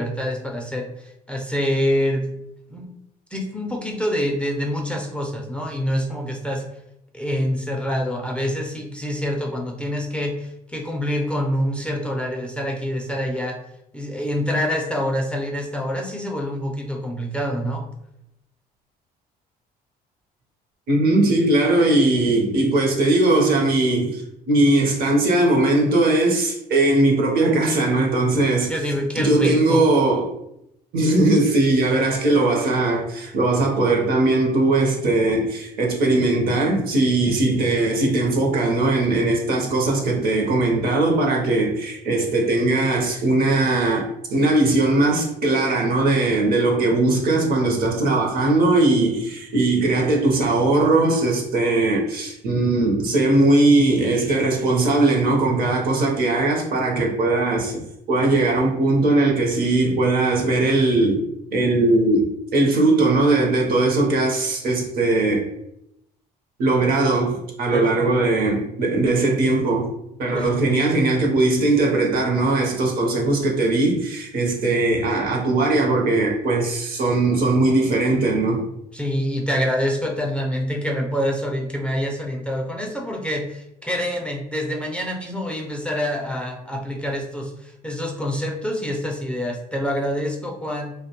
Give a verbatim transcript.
libertades para hacer, hacer un poquito de, de, de muchas cosas, ¿no? Y no es como que estás encerrado. A veces sí, sí es cierto, cuando tienes que, que cumplir con un cierto horario, de estar aquí, de estar allá, entrar a esta hora, salir a esta hora, sí se vuelve un poquito complicado, ¿no? Ujú, sí, claro, y, y pues te digo, o sea, mi, mi estancia de momento es en mi propia casa, ¿no? Entonces, Qué, di- qué yo rico. tengo, sí, ya verás que lo vas a, lo vas a poder también tú, este, experimentar si, si te, si te enfocas, ¿no? En, en estas cosas que te he comentado para que, este, tengas una, una visión más clara, ¿no? De, de lo que buscas cuando estás trabajando y y créate tus ahorros, este, mm, sé muy este, responsable, ¿no? Con cada cosa que hagas para que puedas, puedas llegar a un punto en el que sí puedas ver el, el, el fruto, ¿no? De, de todo eso que has este, logrado a lo Per- largo de, de- de ese tiempo. Pero per- genial, genial que pudiste interpretar, ¿no? Estos consejos que te di, este, a, a tu área, porque pues son, son muy diferentes, ¿no? Sí, y te agradezco eternamente que me puedas ori- que me hayas orientado con esto, porque créeme, desde mañana mismo voy a empezar a, a aplicar estos, estos conceptos y estas ideas. Te lo agradezco, Juan.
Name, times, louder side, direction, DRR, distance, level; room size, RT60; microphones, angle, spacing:
voice 1, 0.0-2.3 2.7-2.9 3.3-6.6 7.1-13.6 13.9-17.8 28.7-29.8 67.7-67.9 70.3-70.5 78.9-90.9, equal, 5° left, 0 dB, 0.4 m, -26 dB
voice 2, 20.9-24.2 24.5-28.7 29.2-30.3 30.9-57.8 58.1-61.2 61.5-65.5 66.6-69.9 70.2-78.6, right 2 dB, 65° right, 1 dB, 0.7 m, -19 dB
2.4 x 2.1 x 2.8 m, 0.80 s
cardioid pair, 110°, 17 cm